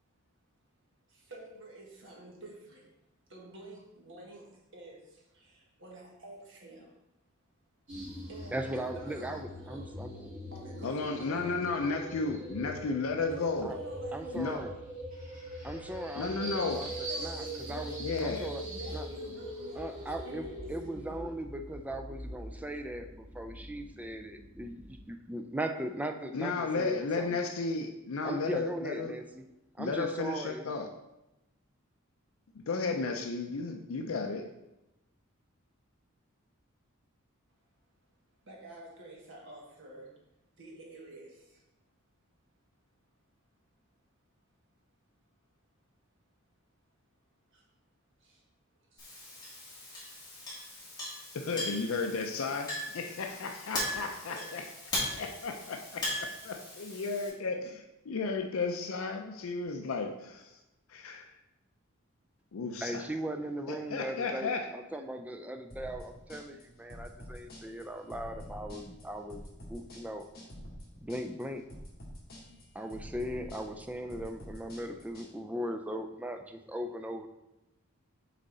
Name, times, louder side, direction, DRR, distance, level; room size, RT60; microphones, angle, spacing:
voice 1, 1.1-2.8 3.3-6.9 8.3-10.2 10.5-11.8 13.3-14.6 17.0-18.3 18.6-21.2 38.4-40.1 40.5-41.6 47.5-47.6 48.2-48.4 48.9-49.2 54.3-54.5, right 1 dB, 60° right, -2 dB, 1.5 m, -49 dB
sound 1, 7.9-25.0, equal, 35° right, 2.4 m, -42 dB
voice 2, 8.5-10.1 13.6-13.8 14.1-14.7 15.6-18.6 18.9-19.1 19.8-27.4 28.2-29.4 29.8-30.7 62.8-69.4 69.7-70.3 71.0-71.6 72.7-77.3, right 1 dB, 5° right, 6 dB, 0.3 m, -38 dB
voice 3, 10.8-13.7 14.3-14.6 16.2-16.8 18.0-18.5 26.3-29.2 29.8-30.9 32.5-34.5 51.3-60.6 60.9-61.3 62.5-63.1 63.7-64.7, left 4 dB, 75° left, 4 dB, 0.5 m, -34 dB
Chink clink, 49.0-57.3, left 1 dB, 20° left, 2.4 m, -39 dB
sound 2, 65.7-75.3, equal, 45° left, 2.4 m, -47 dB
7.2 x 4.2 x 3.9 m, 0.94 s
head